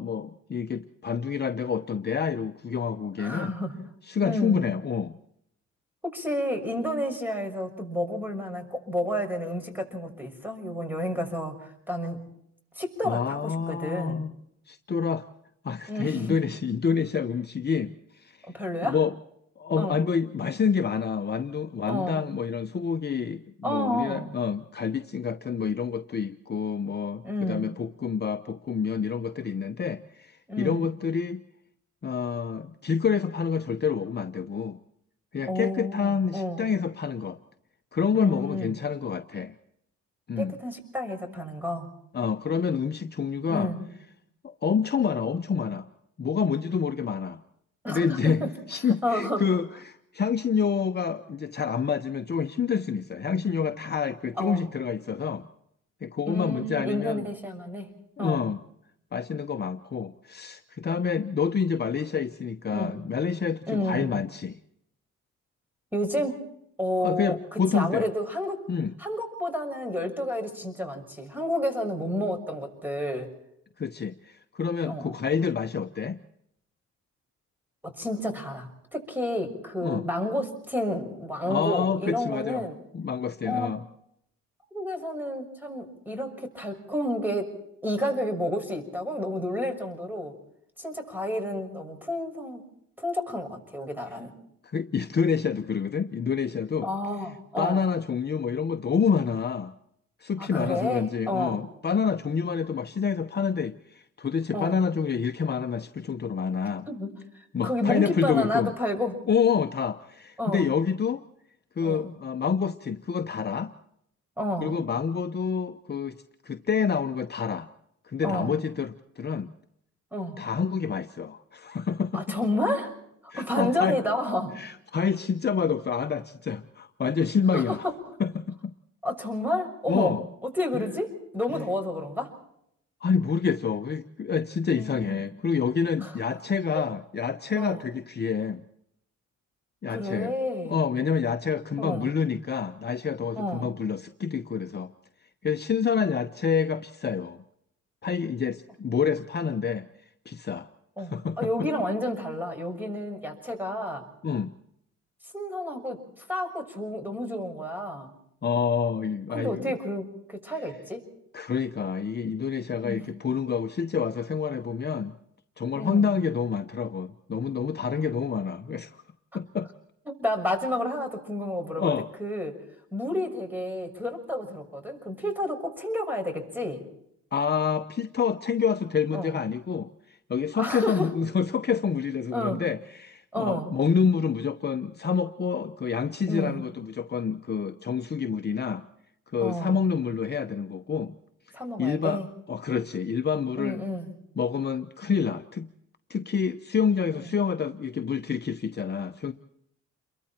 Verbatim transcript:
뭐 이게 반둥이라는 데가 어떤 데야? 이러고 구경하고 오기에는 시간 음. 충분해요. 어. 혹시 인도네시아에서 또 먹어볼 만한 꼭 먹어야 되는 음식 같은 것도 있어? 이번 여행 가서 나는 식도락 가고 싶거든. 아, 식도락. 아, 근데 음. 인도네시아, 인도네시아 음식이 어, 별로야? 뭐, 어, 아니, 어, 뭐, 맛있는 게 많아. 완두, 완당, 어, 뭐, 이런 소고기, 어, 뭐, 우리나라, 어. 어, 갈비찜 같은 뭐, 이런 것도 있고, 뭐, 그 다음에 음, 볶음밥, 볶음면, 이런 것들이 있는데, 이런 음. 것들이, 어, 길거리에서 파는 거 절대로 먹으면 안 되고, 그냥 오, 깨끗한 어, 식당에서 파는 것. 그런 걸 먹으면 음. 괜찮은 것 같아. 음. 깨끗한 식당에서 파는 거. 어, 그러면 음식 종류가 음. 엄청 많아, 엄청 많아. 뭐가 뭔지도 모르게 많아. 근데 이제 어, 그 향신료가 이제 잘 안 맞으면 조금 힘들 수는 있어요. 향신료가 다 그 조금씩 어. 들어가 있어서 그것만 문제 음, 아니면 인도네시아만에? 어, 어 맛있는 거 많고 그 다음에 너도 이제 말레이시아에 있으니까 응, 말레이시아에도 지금 과일 응. 많지. 요즘? 아 그냥 어, 그치. 보통 때. 아무래도 한국, 음, 한국보다는 열대 과일이 진짜 많지. 한국에서는 못 먹었던 것들. 그렇지. 그러면 그 어, 과일들 맛이 어때? 어, 진짜 달아. 특히 그 어. 망고스틴, 망고, 아, 그렇지, 이런 맞아. 거는, 망고스틴. 어, 어. 한국에서는 참 이렇게 달콤한 게 이 가격에 먹을 수 있다고 너무 놀랄 정도로 진짜 과일은 너무 풍성, 풍족한 것 같아, 여기 나라는. 그 인도네시아도 그러거든. 인도네시아도 아, 바나나 어. 종류 뭐 이런 거 너무 많아. 아, 숲이 많아서 그래? 그런지 어, 어, 바나나 종류만 해도 막 시장에서 파는데 도대체 바나나 어. 종류가 이렇게 많았나 싶을 정도로 많아. 뭐 거기 몽키 파인애플도 바나나도 그렇고. 팔고? 어, 어, 다. 근데 어, 여기도 그 어, 어, 망고스틴 그건 달아. 그리고 어, 망고도 그 그때에 나오는 건 달아. 근데 어, 나머지들은 다 어. 한국이 맛있어. 아, 정말? 어, 과일, 반전이다. 과일 진짜 맛없어. 아, 나 진짜 완전 실망이야. 아, 정말? 어머, 어. 어떻게 그러지? 너무 더워서 그런가? 아니, 모르겠어. 그- 그- 아, 진짜 음, 이상해. 그리고 여기는 야채가, 야채가 되게 어, 귀해. 야채. 그래. 어, 왜냐면 야채가 금방 어, 물르니까, 날씨가 더워서 금방 어, 물러. 습기도 있고 그래서. 그래서 신선한 야채가 비싸요. 팔, 이제 몰에서 파는데 비싸. 어. 아, 여기랑 완전 달라. 여기는 야채가 응. 신선하고 싸고 좋은, 너무 좋은 거야. 어, 이- 근데 아이, 어떻게 그렇게 차이가 있지? 그러니까 이게 인도네시아가 이렇게 음, 보는 거하고 실제 와서 생활해 보면 정말 황당한 게 음. 너무 많더라고. 너무 너무 다른 게 너무 많아. 그래서 나 마지막으로 하나 더 궁금한 거 물어봐도 돼? 어, 그, 물이 되게 더럽다고 들었거든? 그럼 필터도 꼭 챙겨가야 되겠지? 아 필터 챙겨와서 될 문제가 어, 아니고 여기 석회성 석회성 물이라서 어, 그런데 어, 어, 먹는 물은 무조건 사 먹고 그 양치질하는 것도 음, 무조건 그 정수기 물이나 그 사 어, 먹는 물로 해야 되는 거고 사 먹어야 일반 돼? 어 그렇지 일반 응, 물을 응. 먹으면 큰일 나. 특, 특히 수영장에서 수영하다 이렇게 물 들이킬 수 있잖아. 수영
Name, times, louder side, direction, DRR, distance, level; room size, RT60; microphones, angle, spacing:
voice 1, 0.0-3.5 4.1-5.2 13.0-14.3 14.7-15.3 15.6-18.5 18.8-19.1 19.6-31.4 32.0-34.8 35.3-37.4 37.9-39.5 40.3-40.5 42.1-43.7 44.4-45.9 46.2-47.4 47.9-55.4 56.0-57.3 58.2-58.6 59.1-64.6 67.0-68.1 68.7-68.9 73.8-76.2 79.8-80.1 81.4-82.6 82.9-83.8 94.7-96.9 97.6-99.7 100.2-106.9 107.5-108.7 109.3-111.2 111.8-113.7 114.6-117.7 118.0-119.5 120.4-122.2 123.3-124.0 124.5-127.9 128.2-128.7 129.9-130.2 130.8-130.9 131.5-131.7 133.0-138.6 139.8-140.3 140.6-144.9 145.4-147.4 148.0-149.9 150.3-150.7 151.0-151.7 154.2-154.5 158.4-159.7 161.3-165.1 165.6-169.0 169.3-169.7 171.8-172.1 177.3-188.8 189.3-191.1 191.8-192.2 192.5-193.8 194.4-195.7 196.1-199.3, left 6 dB, 35° left, 8 dB, 0.9 m, -28 dB
voice 2, 3.2-3.8 4.2-4.6 6.1-12.2 12.7-14.2 15.9-16.5 18.5-19.0 19.8-20.0 21.9-22.2 23.6-24.3 27.2-27.7 30.5-30.9 35.5-36.6 38.1-38.7 40.4-41.9 43.5-43.8 47.8-48.5 49.0-49.4 54.4-54.7 56.3-57.9 58.2-58.5 62.7-62.9 63.7-64.2 65.9-66.4 66.8-67.4 67.7-68.7 69.0-73.3 74.8-75.2 77.8-82.7 83.4-83.8 84.7-90.4 90.8-92.6 93.0-94.3 96.8-97.8 100.4-101.6 104.5-104.8 106.9-107.1 107.6-109.2 110.4-110.7 111.8-112.1 114.4-114.8 118.2-118.6 120.1-120.4 122.1-122.9 123.2-124.6 127.5-127.9 129.0-130.1 130.5-132.3 134.8-135.2 136.0-136.1 136.7-136.8 137.6-137.8 139.9-140.8 141.8-142.1 143.3-143.7 151.0-154.0 155.2-158.1 159.3-161.0 162.8-163.0 165.7-166.2 170.1-171.9 172.2-172.5 172.9-176.8 179.1-179.3 180.6-181.1 182.3-182.6 183.3-183.7 186.3-186.6 189.4-189.8 191.5-192.3 193.6-194.1 197.1-197.2, left 1 dB, 5° right, 6 dB, 6.7 m, -30 dB
29.0 x 23.0 x 4.5 m, 0.75 s
cardioid pair, 90°, 30 cm